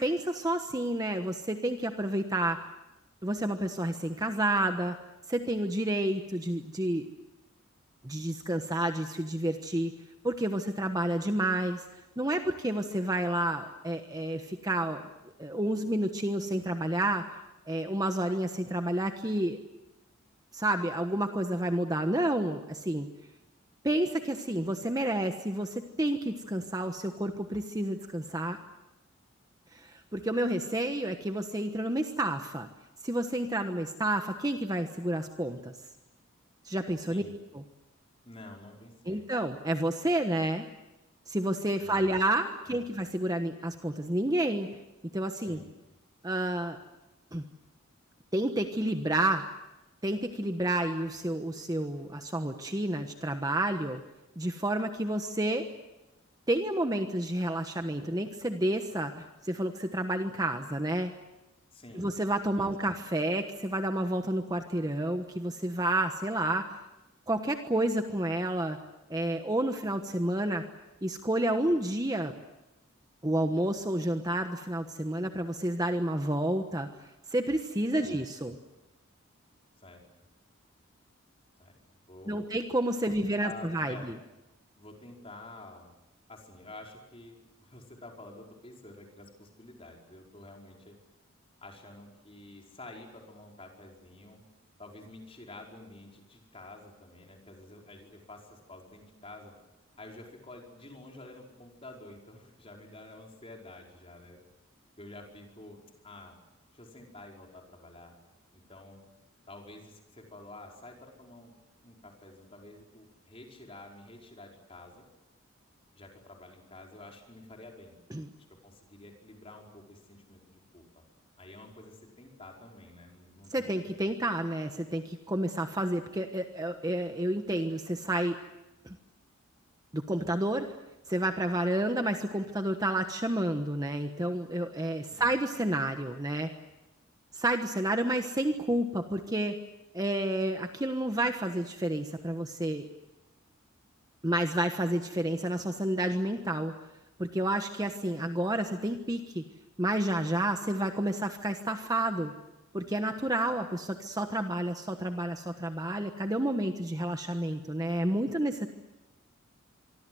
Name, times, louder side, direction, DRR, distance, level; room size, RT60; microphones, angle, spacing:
voice 1, 0.0-2.6 3.2-5.0 5.3-7.1 8.0-9.9 10.2-11.8 12.2-15.0 15.4-17.2 17.7-19.6 20.5-23.1 23.8-28.6 29.7-32.7 33.0-35.7 36.6-37.2 37.5-37.6 39.1-40.7 41.3-44.7 45.1-45.6 46.2-46.8 47.3-47.4 48.3-49.4 50.0-54.0 54.4-55.7 56.5-61.1 61.9-66.8 67.3-68.8 69.1-70.6 71.0-72.3 73.2-76.9 77.3-78.6 82.3-84.2 118.1-118.3 123.5-128.4 128.8-129.0 129.9-130.7 131.1-136.5 137.3-139.6 139.9-142.9 144.2-146.7 147.2-149.4 149.8-152.3 152.7-158.7, right 1 dB, 20° right, 6 dB, 1.2 m, -30 dB
voice 2, 37.0-37.4 38.2-39.3 41.8-42.1 42.6-42.9 45.3-45.7 61.7-62.1 62.6-63.0 78.0-78.6 79.8-80.0 81.6-81.8 82.1-82.5 83.1-84.1 84.8-85.9 86.3-90.9 91.6-94.4 94.8-99.5 100.0-104.4 105.0-105.8 106.0-106.4 106.7-108.2 108.5-109.0 109.5-111.5 111.8-115.1 116.0-118.0 118.6-121.0 121.4-124.1 135.1-135.3, left 2 dB, 30° left, 1 dB, 5.1 m, -49 dB
25.0 x 25.0 x 7.9 m, 1.0 s
head